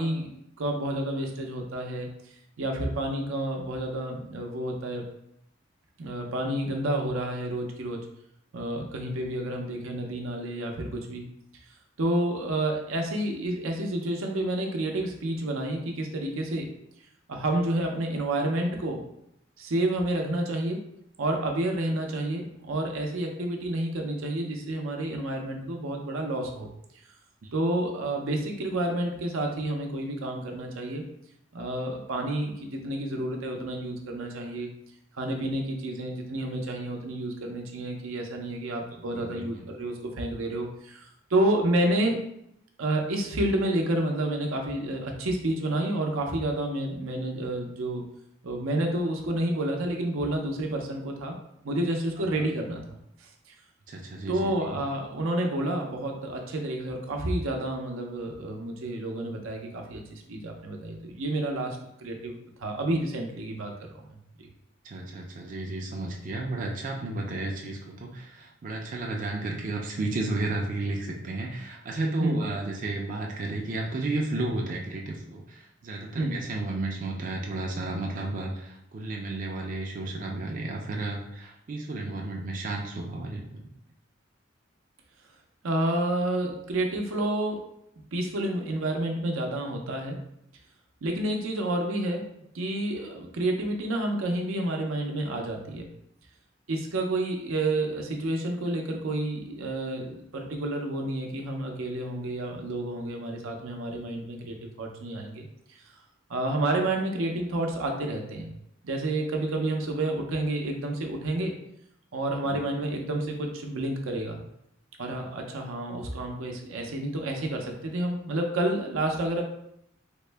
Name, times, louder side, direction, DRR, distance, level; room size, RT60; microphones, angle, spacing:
voice 1, 0.0-2.1 2.6-5.0 6.0-8.0 8.5-11.2 12.0-16.7 17.3-19.0 19.6-20.8 21.2-26.7 27.5-31.0 31.5-34.7 35.1-42.2 42.8-48.0 48.4-51.3 51.6-52.8 53.2-53.3 54.3-63.7 64.1-64.2 72.2-72.4 76.2-76.4 85.6-87.7 88.1-90.2 91.0-92.3 92.5-95.9 96.7-105.5 106.3-108.5 108.8-111.5 112.1-114.4 115.0-119.4, right 1 dB, 90° right, 2 dB, 0.6 m, -29 dB
voice 2, 53.9-54.5 64.8-83.6 112.4-112.6, right 2 dB, 40° right, 0 dB, 0.3 m, -32 dB
3.5 x 2.1 x 3.2 m, 0.76 s
head